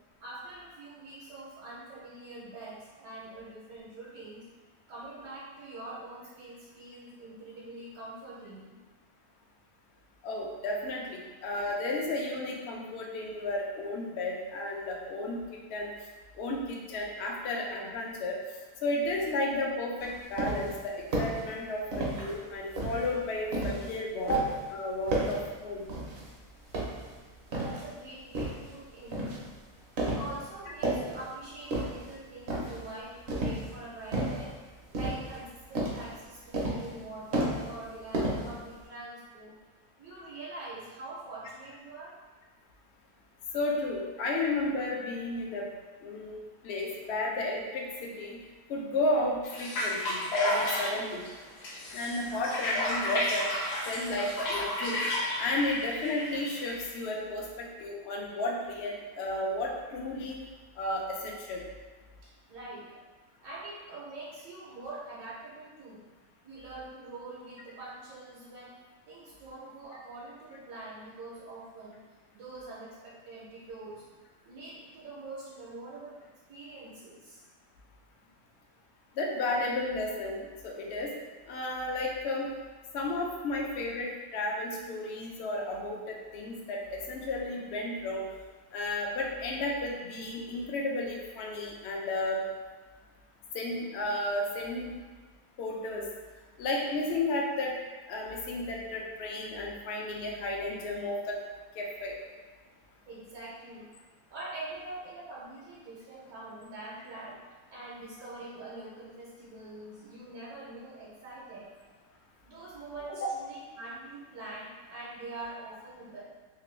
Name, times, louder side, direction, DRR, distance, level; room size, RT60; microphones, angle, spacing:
voice 1, 0.2-4.4 4.9-8.8 24.2-24.3 27.5-29.3 30.0-34.5 34.9-39.5 40.0-42.1 62.2-63.0 63.4-66.0 66.4-68.7 69.1-72.0 72.3-74.1 74.4-76.2 76.5-77.4 78.2-78.3 103.1-103.9 104.3-107.4 107.7-111.7 112.4-116.2, right 2 dB, 75° right, -6 dB, 1.1 m, -44 dB
voice 2, 10.2-15.4 15.7-15.9 16.4-18.4 18.8-25.8 43.5-45.7 46.0-48.4 48.7-51.2 51.9-53.5 53.9-55.0 55.4-60.4 60.8-61.6 79.2-81.1 81.5-82.5 82.9-88.2 88.7-92.4 93.5-94.9 95.6-96.0 96.6-97.7 98.1-101.4 101.8-102.1 113.2-113.3, left 2 dB, 70° left, -1 dB, 0.6 m, -33 dB
sound 1, 20.0-20.8 21.1-21.4 21.9-22.4 22.8-23.9 24.3-24.6 25.1-25.5 25.9-26.3 26.7-27.8 28.3-28.7 29.1-29.5 30.0-30.4 30.7-31.2 31.7-32.1 32.5-32.9 33.3-33.7 34.1-34.5 34.9-35.5 35.7-36.1 36.5-37.0 37.3-37.9 38.1-38.8, right 1 dB, 55° right, 0.7 m, -32 dB
sound 2, 49.4-56.8, left 1 dB, 90° left, 1.2 m, -32 dB
2.9 x 2.5 x 3.0 m, 1.3 s
omnidirectional pair, 1.6 m